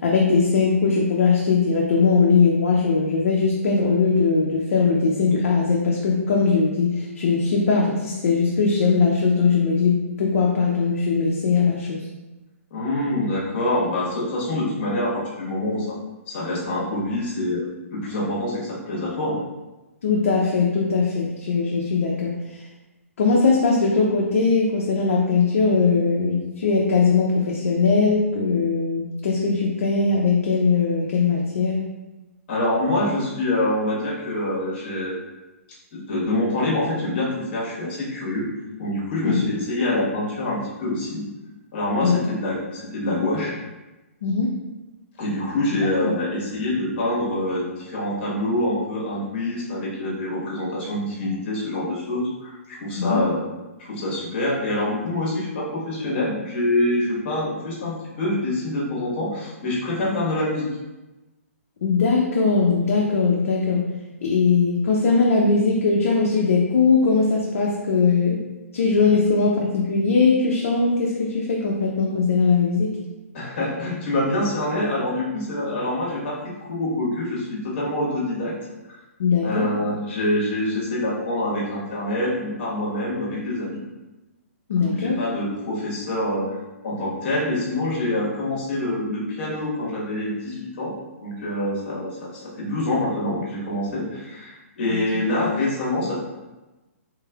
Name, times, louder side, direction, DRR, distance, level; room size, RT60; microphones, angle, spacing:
voice 1, 0.0-12.0 20.0-22.6 23.2-31.8 39.2-39.4 42.0-42.2 44.2-44.5 46.0-46.1 53.0-53.2 61.8-63.8 64.2-68.4 68.7-73.0 79.2-79.7 84.7-85.2 94.9-95.0 95.4-95.5, left 4 dB, 65° left, -2 dB, 0.5 m, -20 dB
voice 2, 12.7-16.0 16.3-19.4 32.5-35.2 35.9-38.5 38.8-41.2 41.7-43.5 45.2-53.4 53.8-60.7 73.3-78.6 78.9-79.0 79.4-83.8 84.8-86.6 86.8-96.2, left 1 dB, 50° left, -5 dB, 1.3 m, -26 dB
3.3 x 3.1 x 2.3 m, 1.1 s
hypercardioid pair, 145°, 8 cm